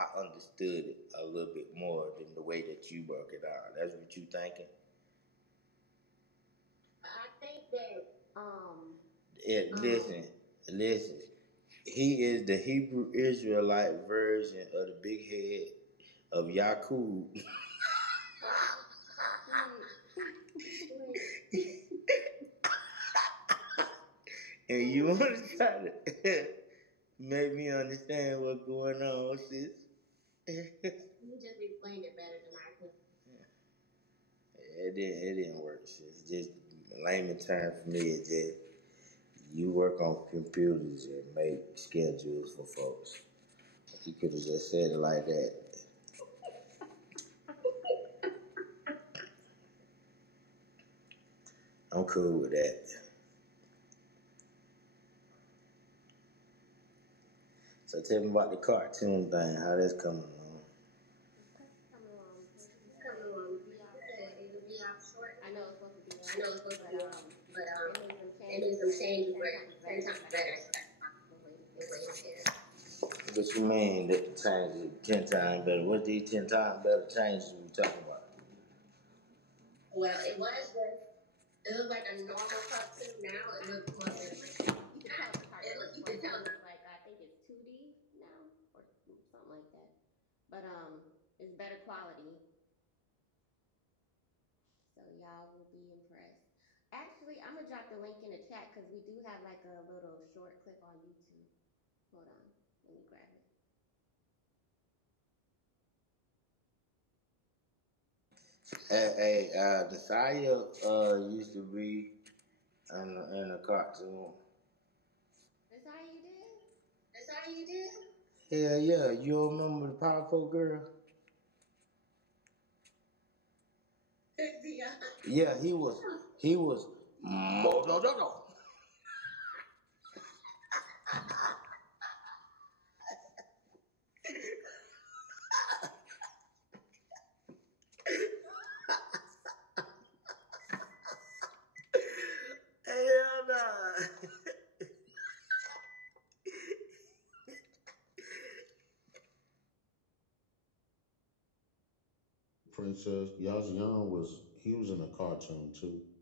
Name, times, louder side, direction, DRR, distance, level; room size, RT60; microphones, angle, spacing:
voice 1, 0.0-4.6 7.0-8.0 9.4-10.3 10.6-11.3 11.7-15.7 16.0-20.3 20.7-22.3 22.6-24.0 24.3-26.5 27.2-29.7 30.5-30.9 31.2-32.9 33.3-33.4 34.6-38.5 39.4-43.2 43.6-45.9 47.6-49.3 51.9-53.1 57.6-60.6 62.8-65.7 66.2-67.2 67.5-67.9 68.5-71.1 71.8-78.6 79.9-81.0 81.6-84.7 85.1-85.3 85.6-86.6 108.7-112.1 112.9-114.3 117.1-118.1 118.5-120.9 124.4-126.8 127.2-129.6 130.0-132.7 133.0-133.2 134.2-136.3 137.1-137.2 138.1-139.9 140.3-141.5 141.9-142.6 142.8-144.5 144.8-144.9 145.1-146.1 146.5-146.8 147.3-147.6 148.2-148.6, equal, 15° right, 8 dB, 0.4 m, -35 dB
voice 2, 8.3-9.0 19.5-19.8 20.2-21.1 46.2-46.5 61.4-64.8 65.4-66.4 66.7-67.4 67.8-69.1 69.3-70.1 71.3-72.0 82.9-83.7 84.1-84.5 85.2-89.9 90.5-91.0 91.4-92.4 95.0-101.5 102.1-102.5 102.8-103.4 115.7-116.6 124.9-125.1, left 3 dB, 70° left, 2 dB, 1.4 m, -51 dB
voice 3, 152.7-156.0, left 4 dB, 50° left, 6 dB, 0.9 m, -37 dB
16.0 x 6.6 x 3.8 m, 0.91 s
omnidirectional pair, 1.0 m